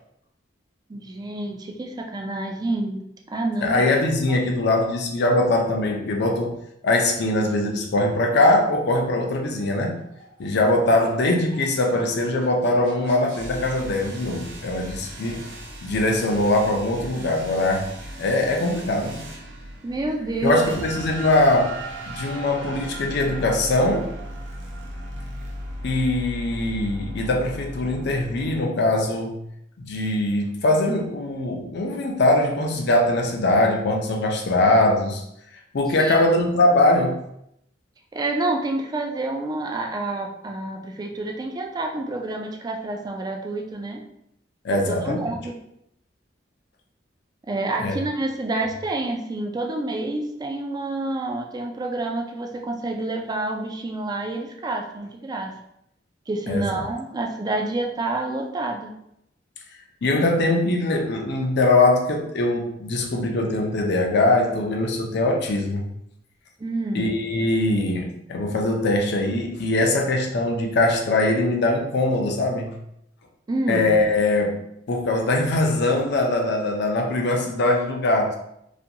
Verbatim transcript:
Gente, que sacanagem. Ah, Aí a não. vizinha aqui do lado disse que já botaram também, porque botam a esquina, às vezes eles correm para cá ou correm para outra vizinha, né? E já botaram, desde que esses apareceram, já botaram um lá na frente da casa dela de novo. Ela disse que direcionou lá para algum outro lugar. Agora é, é complicado. Meu Eu acho que Deus. precisa de uma, de uma política de educação e, e da prefeitura intervir no caso de fazer o, um inventário de quantos gatos tem na cidade, quantos são castrados, porque acaba Sim. dando trabalho. É, não, tem que fazer uma. A, a, a prefeitura tem que entrar com um programa de castração gratuito, né? É, Para todo exatamente. mundo. É, aqui na É. minha cidade tem, assim, todo mês tem uma, tem um programa que você consegue levar o bichinho lá e eles castram de graça. Porque Exato. senão a cidade ia estar lotada. E eu ainda tenho que relato que eu, eu descobri que eu tenho T D A H e estou vendo se eu tenho autismo. Hum. E eu vou fazer o teste aí. E essa questão de castrar ele me dá um incômodo, sabe? Hum. É por causa da invasão da, da, da, da- da privacidade do gato.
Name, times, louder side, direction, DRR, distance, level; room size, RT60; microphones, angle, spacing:
voice 1, 0.9-3.8 4.3-4.4 19.8-20.7 36.0-36.5 38.1-44.0 44.7-45.6 47.5-55.5 56.3-58.9 66.6-67.1 73.5-73.9, right 2 dB, 20° right, 2 dB, 0.3 m, -28 dB
voice 2, 3.6-6.6 6.8-10.0 10.4-15.5 15.8-17.9 18.2-19.2 20.4-21.8 22.1-24.1 25.8-29.4 29.8-35.2 35.7-37.3 44.6-45.2 47.8-47.9 56.5-56.9 60.0-65.8 66.9-72.8 73.7-74.6 74.9-78.4, left 2 dB, 65° left, 2 dB, 0.5 m, -22 dB
sound 1, 9.8-28.6, right 1 dB, 90° right, 0.6 m, -37 dB
2.5 x 2.2 x 2.7 m, 0.77 s
head